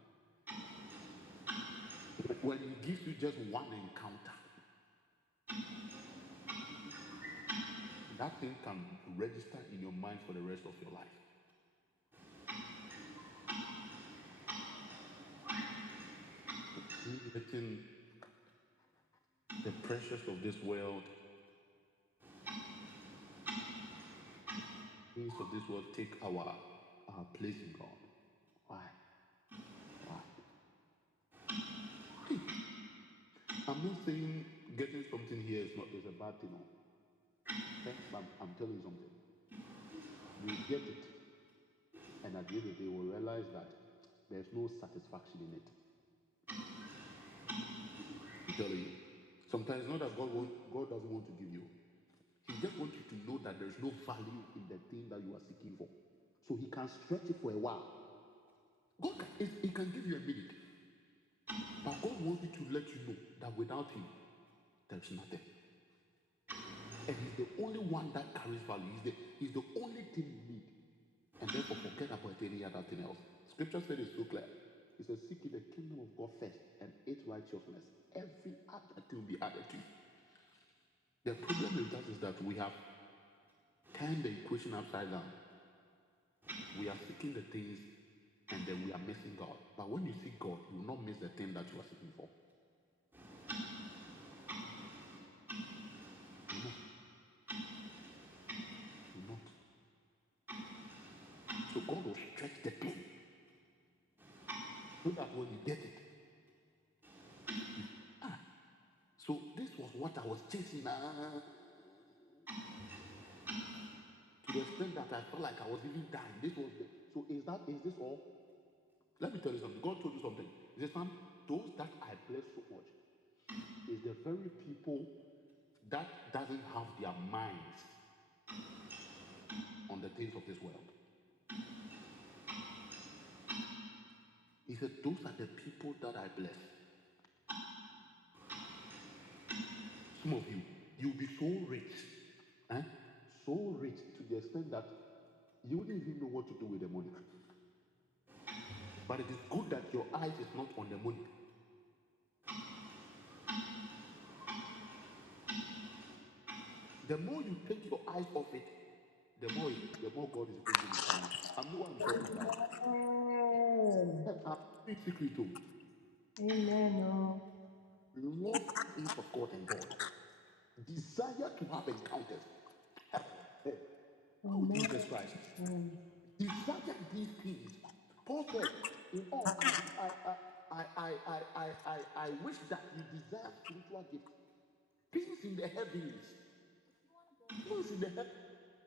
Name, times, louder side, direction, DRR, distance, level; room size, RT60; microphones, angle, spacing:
voice 1, 0.5-2.5 5.5-8.4 12.1-17.1 19.5-19.9 22.2-24.8 25.3-25.5 29.5-30.2 31.3-32.5 33.5-33.6 37.4-38.1 39.5-40.7 41.9-42.3 46.5-48.6 52.5-52.7 59.1-59.3 61.5-62.0 66.5-67.3 71.3-71.7 81.3-81.5 83.8-84.2 86.4-87.0 88.5-88.8 93.1-95.2 95.5-96.8 97.5-99.4 100.5-101.9 104.2-105.1 107.0-107.9 112.5-113.9 114.5-114.7 123.5-123.7 128.5-129.6 131.5-133.7 137.5-137.6 138.3-140.4 148.3-149.1 152.4-156.2 156.5-157.0 159.5-159.7 166.5-166.8 176.5-176.7 187.5-187.9, right 1 dB, 10° right, -4 dB, 4.2 m, -47 dB
voice 2, 2.2-4.4 8.2-11.2 17.0-17.8 18.2-18.3 19.6-21.1 25.2-26.6 27.1-28.0 28.7-28.9 30.0-30.3 32.3-32.4 33.3-36.7 38.1-39.1 40.4-40.8 42.2-43.7 44.3-45.6 48.6-48.9 49.5-51.7 52.4-55.9 56.4-57.9 59.0-60.8 61.8-64.1 64.9-65.4 67.1-70.7 71.4-71.6 72.0-74.5 75.0-80.7 81.2-82.8 83.9-85.3 86.7-87.9 88.5-92.3 96.5-96.7 99.1-99.6 101.7-103.0 105.0-105.9 108.2-108.4 109.2-112.5 114.4-118.2 119.2-121.2 121.5-122.8 123.4-123.5 123.9-125.1 125.8-127.9 129.9-130.9 134.7-136.7 140.1-140.7 141.0-142.1 142.7-142.9 143.3-144.9 145.6-147.5 149.0-151.2 157.0-158.6 159.4-160.8 161.1-161.3 161.6-162.5 164.3-164.6 164.9-165.6 168.2-169.9 170.8-172.5 172.9-173.8 174.5-175.3 176.4-177.8 178.3-178.7 179.1-180.4 180.7-184.2 185.1-186.3 187.1-188.2, left 1 dB, 15° left, 6 dB, 0.6 m, -44 dB
voice 3, 160.7-161.6 162.0-164.3 166.4-167.5 168.8-169.1 170.0-170.1 174.4-175.1 175.6-176.0 179.4-179.8, left 5 dB, 75° left, 14 dB, 0.6 m, -35 dB
20.0 x 19.0 x 8.2 m, 2.3 s
head